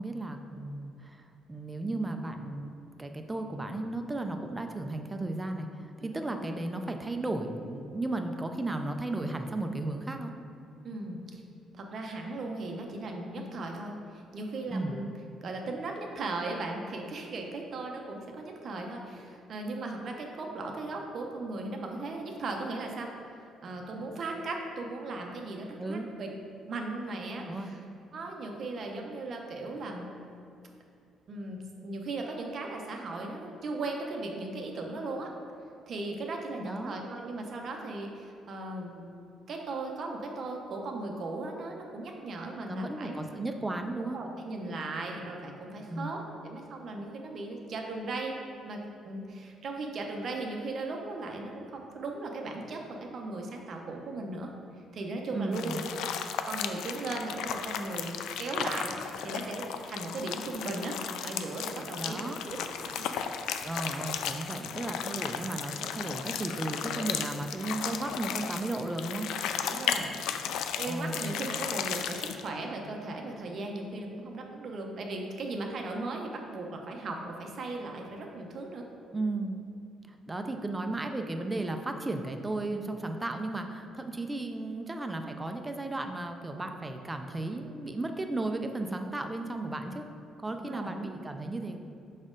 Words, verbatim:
biết là nếu như mà bạn cái cái tôi của bạn ấy, nó tức là nó cũng đã trưởng thành theo thời gian này, thì tức là cái đấy nó phải thay đổi, nhưng mà có khi nào nó thay đổi hẳn sang một cái hướng khác không? Ừ. Thật ra hẳn luôn thì nó chỉ là nhất thời thôi. Nhiều khi là ừ. gọi là tính nết nhất thời ấy bạn, thì cái, cái cái tôi nó cũng sẽ có nhất thời thôi. À, nhưng mà thật ra cái cốt lõi, cái gốc của con người thì nó vẫn thế. Nhất thời có nghĩa là sao? À, tôi muốn phá cách, tôi muốn làm cái gì đó nó khác biệt, mạnh mẽ. Đó, nhiều khi là giống như là kiểu là um, nhiều khi là có những cái là xã hội nó chưa quen với cái việc những cái ý tưởng đó luôn á, thì cái đó chỉ là nhất thời thôi. Nhưng mà sau đó thì uh, cái tôi có một cái tôi của con người cũ đó, nó, nó cũng nhắc nhở mà nó vẫn phải có sự nhất quán, đúng không? Phải nhìn lại, rồi phải cũng phải khớp, để mới không là nhiều khi nó bị chệch đường ray. Mà trong khi chệch đường ray thì nhiều khi đôi lúc nó lại nó không đúng là cái bản chất và cái con người sáng tạo cũ của mình nữa. Thì nói chung là luôn con người tiến lên và con người kéo lại thì nó sẽ thành một cái điểm trung bình đó ở giữa cái bắt đầu đó. Ờ, đúng vậy, tức là thay đổi nhưng mà nó sẽ thay đổi cách từ từ, chứ không thể nào mà tự nhiên quay ngoắt một trăm tám mươi độ được đúng không? Quay ngoắt nhiều khi cái nguồn lực về sức khỏe, về cơ thể, về thời gian nhiều khi cũng không đáp ứng được được. Tại vì cái gì mà thay đổi mới thì bắt buộc là phải học, và phải xây lại, phải rất nhiều thứ nữa. Ừ. Đó thì cứ nói mãi về cái vấn đề là phát triển cái tôi trong sáng tạo, nhưng mà thậm chí thì chắc hẳn là phải có những cái giai đoạn mà kiểu bạn phải cảm thấy bị mất kết nối với cái phần sáng tạo bên trong của bạn chứ. Có khi nào bạn bị cảm thấy như thế?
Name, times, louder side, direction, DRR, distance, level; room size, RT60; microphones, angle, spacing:
voice 1, 0.0-10.3 14.7-15.0 25.8-26.1 27.5-27.7 36.6-37.0 42.7-44.2 45.9-46.1 55.3-55.8 62.0-62.4 63.6-69.3 70.9-71.4 79.1-79.6 80.1-90.0 90.4-91.8, right 2 dB, 15° right, 5 dB, 0.4 m, -35 dB
voice 2, 10.8-11.4 11.7-13.9 14.3-15.1 15.4-23.1 23.6-26.3 26.6-27.5 28.1-30.1 31.3-35.3 35.9-39.0 39.5-43.2 44.1-48.4 48.6-54.5 54.9-55.8 56.1-63.1 69.6-70.1 70.7-78.8 90.6-90.9, right 2 dB, 45° right, 2 dB, 0.7 m, -37 dB
sound 1, 55.5-72.5, left 8 dB, 80° left, 0.3 m, -35 dB
6.0 x 4.2 x 3.8 m, 2.6 s
cardioid pair, 145°, 0 cm